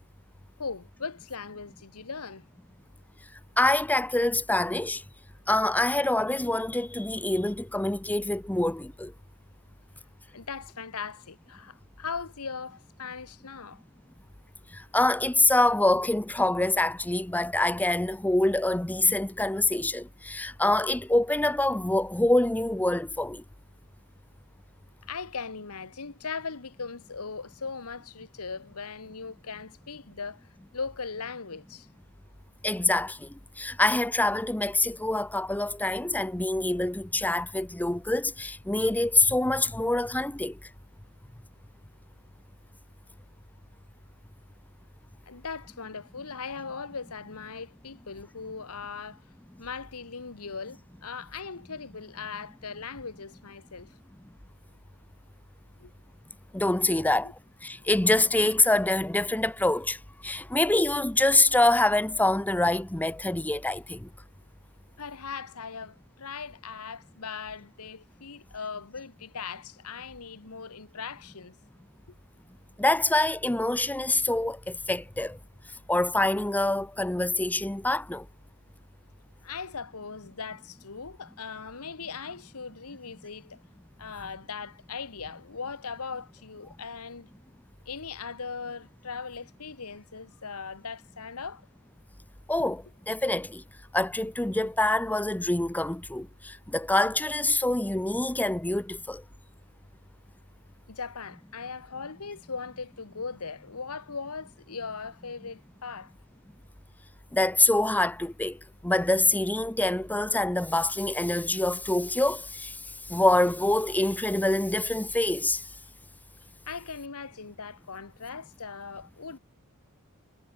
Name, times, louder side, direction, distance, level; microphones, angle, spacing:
voice 1, 0.6-2.4 10.3-13.8 25.0-30.5 30.7-31.9 45.3-49.2 49.6-54.0 55.8-55.9 57.0-57.1 65.0-71.6 79.4-83.6 84.0-87.3 87.8-91.7 92.6-92.7 100.9-106.1 116.7-119.4, left 5 dB, 85° left, 1.3 m, -39 dB
voice 2, 3.6-5.0 5.5-9.1 14.7-23.4 32.6-40.6 56.5-57.4 57.6-64.1 72.8-75.4 75.9-78.3 92.5-93.6 93.9-99.2 107.3-108.6 108.8-112.8 113.1-115.7, left 2 dB, 5° left, 0.6 m, -25 dB
head